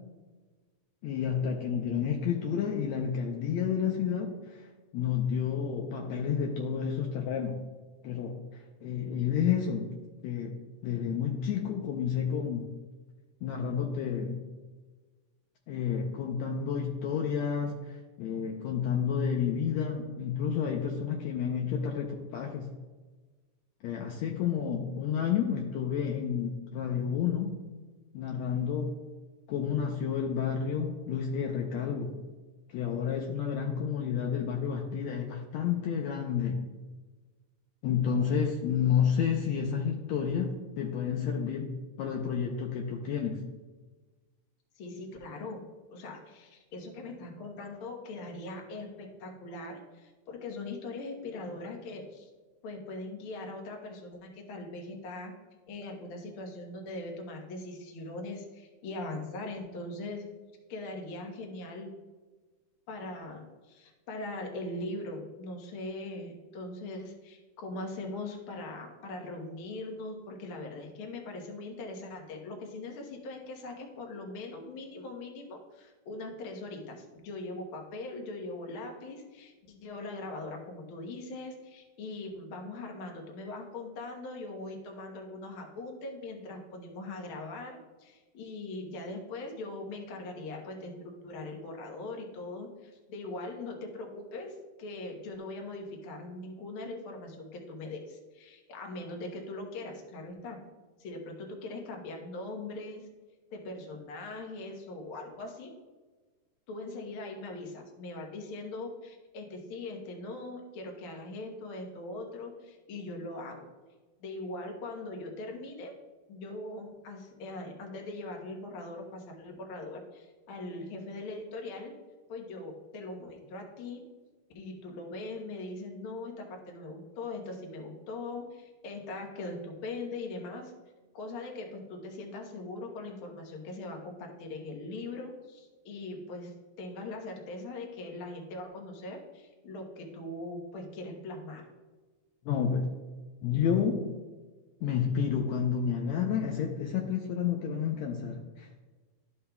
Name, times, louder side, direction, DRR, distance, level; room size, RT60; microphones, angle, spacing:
voice 1, 1.0-7.6 8.0-9.9 10.2-10.6 10.8-12.7 13.4-14.4 15.7-22.7 23.8-27.6 28.1-28.9 29.5-32.2 32.7-36.6 37.8-43.4 142.4-142.9 143.4-144.0 144.8-148.7, left 7 dB, 85° left, 1 dB, 1.5 m, -30 dB
voice 2, 44.8-52.3 52.6-55.3 55.7-60.3 60.7-61.9 62.9-79.5 79.8-90.9 91.2-100.6 101.0-103.1 103.5-105.7 106.7-113.7 114.2-115.9 116.3-121.9 122.3-124.0 124.5-130.7 131.1-141.7, left 2 dB, 65° left, 1 dB, 1.3 m, -41 dB
12.5 x 5.5 x 2.3 m, 1.3 s
omnidirectional pair, 3.8 m